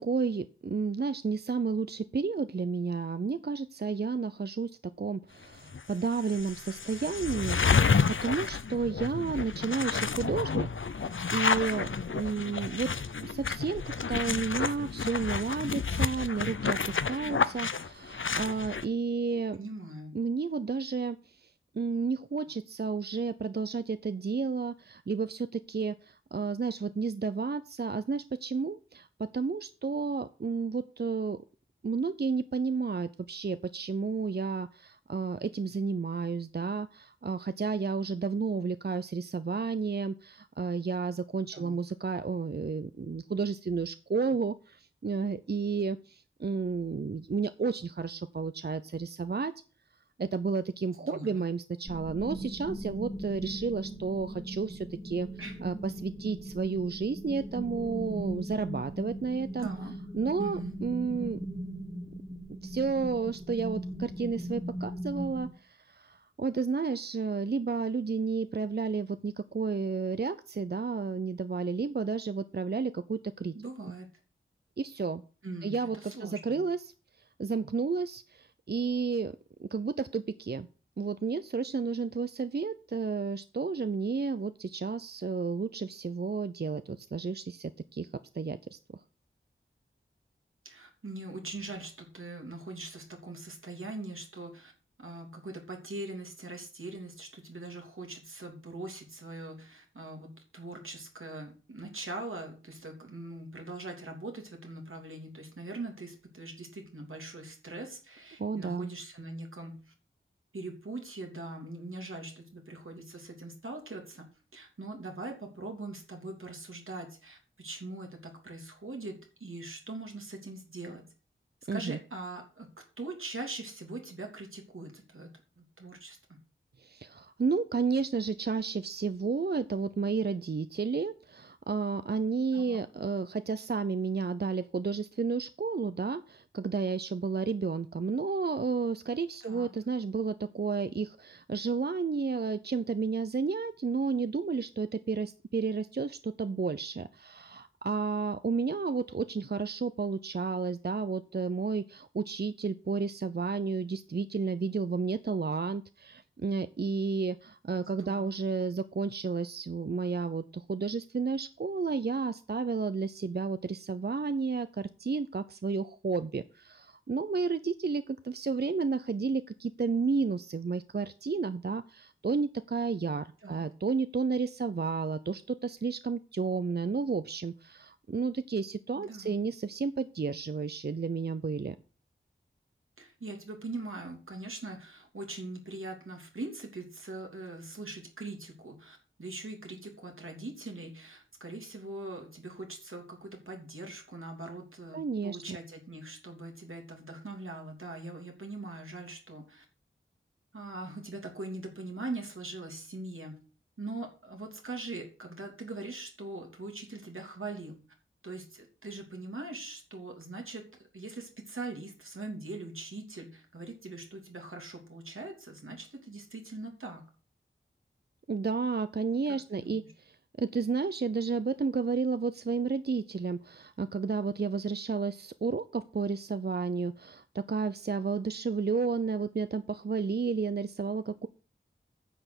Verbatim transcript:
такой, м, знаешь, не самый лучший период для меня. Мне кажется, я нахожусь в таком подавленном состоянии, потому что я начинающий художник, и м, вот совсем как-то у меня все не ладится, мне руки опускаются, а, и Понимаю. мне вот даже м, не хочется уже продолжать это дело, либо все-таки, знаешь, вот не сдаваться. А знаешь почему? Потому что м, вот э, многие не понимают вообще, почему я а, этим занимаюсь, да, А, хотя я уже давно увлекаюсь рисованием, а, я закончила Так, музыка... ой, э, художественную школу, э, и м, у меня очень хорошо получается рисовать. Это было таким хобби здорово. моим сначала, но сейчас я вот э, решила, что хочу все-таки посвятить свою жизнь этому, зарабатывать на этом. Так. Но Мгм. все, что я вот картины свои показывала, ой, ты знаешь, э, либо люди не проявляли вот никакой э, реакции, да, не давали, либо даже вот проявляли какую-то критику. Бывает. И все. М, Я вот Это как-то сложно. закрылась, замкнулась и как будто в тупике. Вот мне срочно нужен твой совет, э, что же мне вот сейчас э, лучше всего делать вот в сложившихся таких обстоятельствах. Мне очень жаль, что ты находишься в таком состоянии, что а, какой-то потерянности, растерянности, что тебе даже хочется бросить свое вот творческое начало, то есть так, ну, продолжать работать в этом направлении. То есть, наверное, ты испытываешь действительно большой стресс О, и да. находишься на неком перепутье. Да, мне мне жаль, что тебе приходится с этим сталкиваться, но давай попробуем с тобой порассуждать, почему это так происходит и что можно с этим сделать. Мгм. Скажи, а кто чаще всего тебя критикует за твое творчество? Ну, конечно же, чаще всего это вот мои родители. А, Они, Так, э, хотя сами меня отдали в художественную школу, да, когда я еще была ребенком, но, э, скорее всего, это, так, знаешь, было такое их желание чем-то меня занять, но не думали, что это перерас- перерастет в что-то большее. А у меня вот очень хорошо получалось, да, вот э, мой учитель по рисованию действительно видел во мне талант. М, И э, когда здорово. уже закончилась у- моя вот художественная школа, я оставила для себя вот рисование картин как свое хобби. Но мои родители как-то все время находили какие-то минусы в моих картинах, да. То не такая яркая, Так, то не то нарисовала, то что-то слишком темное. Ну, в общем, ну, такие ситуации да. не совсем поддерживающие для меня были. Я тебя понимаю. Конечно, очень неприятно, в принципе, ц э, слышать критику, да еще и критику от родителей. Скорее всего, тебе хочется какую-то поддержку, наоборот, э, Конечно. получать от них, чтобы тебя это вдохновляло. Да, я я понимаю, жаль, что а, у тебя такое недопонимание сложилось в семье. Но вот скажи, когда ты говоришь, что твой учитель тебя хвалил, то есть ты же понимаешь, что значит, если специалист в своем деле, учитель, говорит тебе, что у тебя хорошо получается, значит, это действительно так. Да, Как конечно. ты И думаешь? э, ты знаешь, я даже об этом говорила вот своим родителям, а, когда вот я возвращалась с уроков по рисованию, такая вся воодушевленная, вот меня там похвалили, я нарисовала какую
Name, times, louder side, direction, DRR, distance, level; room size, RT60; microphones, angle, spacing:
voice 1, 0.0-4.7 5.0-10.7 10.9-12.9 13.2-13.8 14.1-19.6 20.1-29.1 29.3-31.4 31.8-49.5 50.2-55.3 55.6-59.7 60.1-61.4 62.6-73.5 74.8-75.2 75.6-76.9 77.4-79.3 79.6-80.7 81.0-88.1 88.3-88.8 108.4-108.9 121.7-122.0 126.8-181.7 194.9-195.4 218.3-231.3, right 5 dB, 55° right, 13 dB, 0.5 m, -32 dB
sound 1, 5.7-5.8 6.2-18.8, left 5 dB, 75° left, 0.7 m, -30 dB
voice 2, 19.6-20.2 41.5-41.8 50.9-51.4 55.4-55.6 59.6-59.9 60.4-60.8 73.5-74.1 75.4-76.6 90.6-94.7 95.0-109.8 110.5-121.0 121.7-122.7 123.0-125.3 125.6-126.4 132.5-132.8 139.4-139.7 157.8-158.4 173.4-173.6 178.9-179.3 183.0-199.6 200.5-203.3 203.8-207.7 208.2-210.6 210.9-217.0 219.5-219.9, right 2 dB, 85° right, 2 dB, 2.9 m, -42 dB
sound 2, 51.8-65.5, right 1 dB, ahead, 2.0 m, -39 dB
10.0 x 6.9 x 7.9 m, 0.37 s
wide cardioid pair, 60°, 21 cm